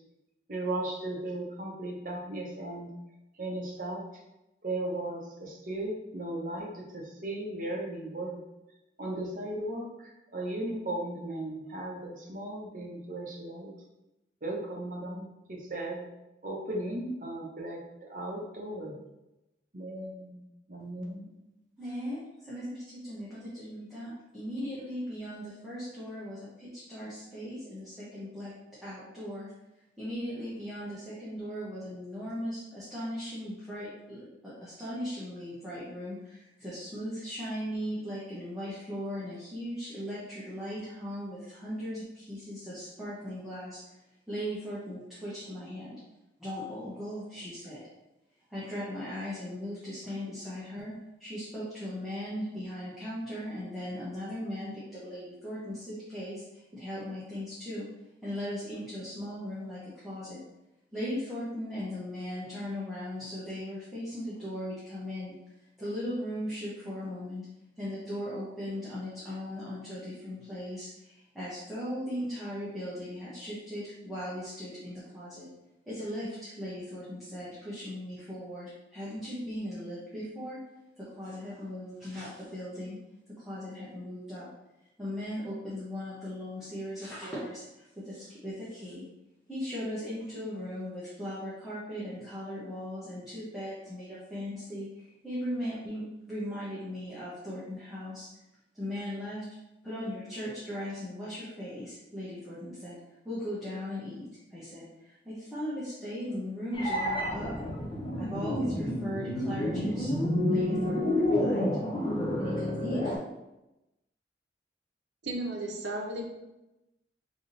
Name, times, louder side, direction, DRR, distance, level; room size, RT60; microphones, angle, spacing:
voice 1, 0.5-2.9 3.4-4.1 4.6-8.4 9.0-13.7 14.4-16.1 16.4-19.0 19.7-20.4 20.7-21.4, right 1 dB, 45° right, -1 dB, 0.7 m, -36 dB
voice 2, 21.8-28.5 28.8-29.5 30.0-43.8 44.3-46.0 46.4-47.8 48.5-57.9 58.2-60.4 60.9-65.3 65.8-67.5 67.8-75.5 75.9-80.6 81.0-83.0 83.3-84.5 85.0-89.1 89.5-98.3 98.7-99.5 99.8-103.0 103.2-107.6 108.2-110.1 110.5-111.7 112.4-113.1, equal, ahead, -11 dB, 0.9 m, -38 dB
sound 1, 106.7-113.2, left 1 dB, 25° left, 0.6 m, -29 dB
voice 3, 115.2-116.2, right 1 dB, 85° right, 1 dB, 0.7 m, -34 dB
3.5 x 2.8 x 3.8 m, 0.95 s
head